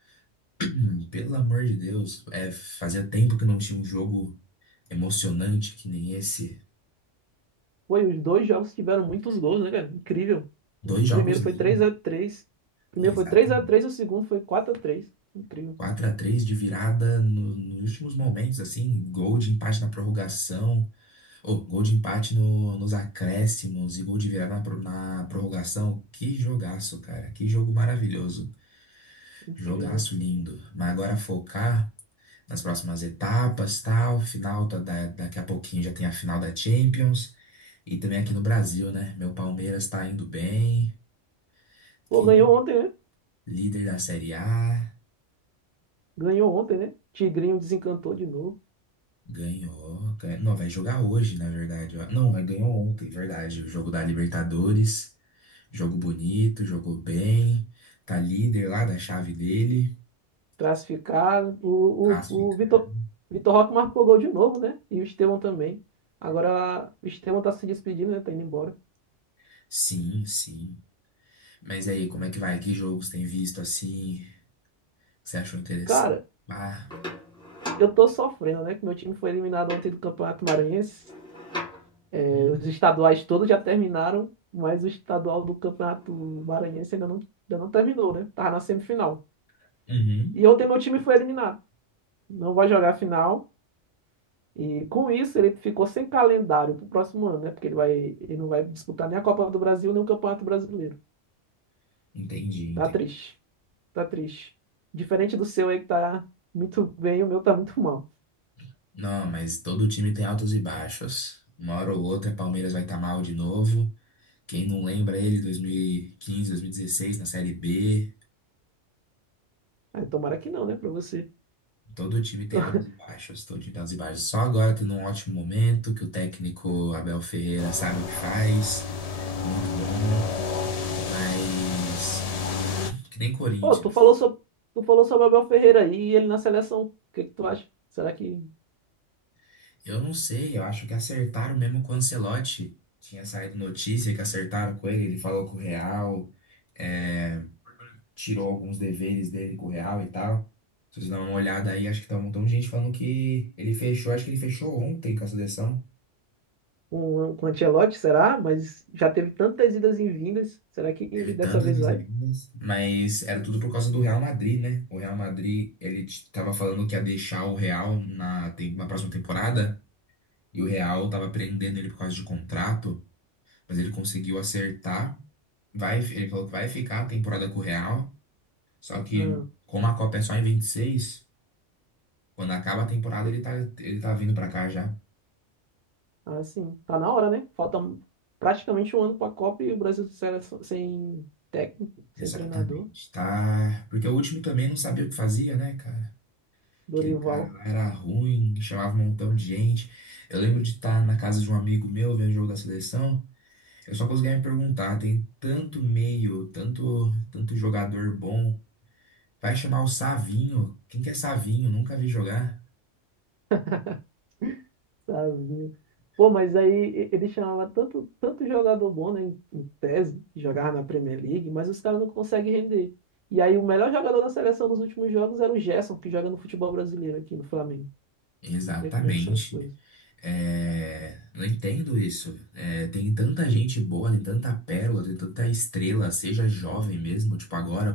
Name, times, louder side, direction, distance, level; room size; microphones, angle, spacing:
voice 1, 0.6-4.3 4.9-6.6 10.8-11.8 13.0-13.3 15.8-31.9 32.2-40.9 41.7-41.9 42.2-42.3 43.5-44.9 49.3-55.1 55.4-59.9 62.1-62.3 69.4-70.8 71.3-74.4 75.3-76.0 76.5-76.9 82.3-82.5 89.9-90.4 102.1-102.8 108.6-108.7 108.9-113.9 114.5-118.1 122.0-130.3 130.7-132.2 132.8-133.7 139.5-142.7 143.0-146.3 146.8-147.5 147.8-150.4 150.9-155.8 161.1-169.7 170.5-173.0 173.7-175.2 175.7-178.1 178.8-181.2 182.4-184.9 192.2-196.1 197.0-203.2 203.6-208.6 209.4-212.5 228.4-237.9, right 1 dB, 30° left, 1.1 m, -27 dB
voice 2, 7.9-10.4 11.1-12.4 13.0-15.0 15.3-15.7 29.5-30.0 42.1-42.9 46.2-46.9 47.1-48.5 60.6-62.9 63.3-65.8 66.2-68.7 75.9-76.2 77.8-81.0 82.1-84.3 84.5-87.2 87.5-89.2 90.3-91.5 92.3-93.4 94.6-100.9 102.8-103.3 104.0-104.5 104.9-106.2 106.5-108.0 119.9-121.2 122.5-122.8 133.6-134.3 134.8-136.9 137.1-137.6 138.0-138.5 156.9-160.5 160.8-162.0 179.1-179.4 186.3-188.0 188.4-191.2 191.5-191.9 192.2-192.8 196.9-197.5 213.5-214.0 214.4-214.6 215.1-215.7 216.2-222.9 223.3-227.9 228.8-229.7, right 7 dB, 65° right, 0.7 m, -23 dB
sound 1, 76.9-78.5 79.7-80.1 80.5-82.1 85.4-85.5 85.7-86.8, left 1 dB, 5° left, 0.6 m, -39 dB
sound 2, 127.6-132.9, left 5 dB, 75° left, 0.3 m, -30 dB
2.9 x 2.3 x 3.2 m
omnidirectional pair, 1.2 m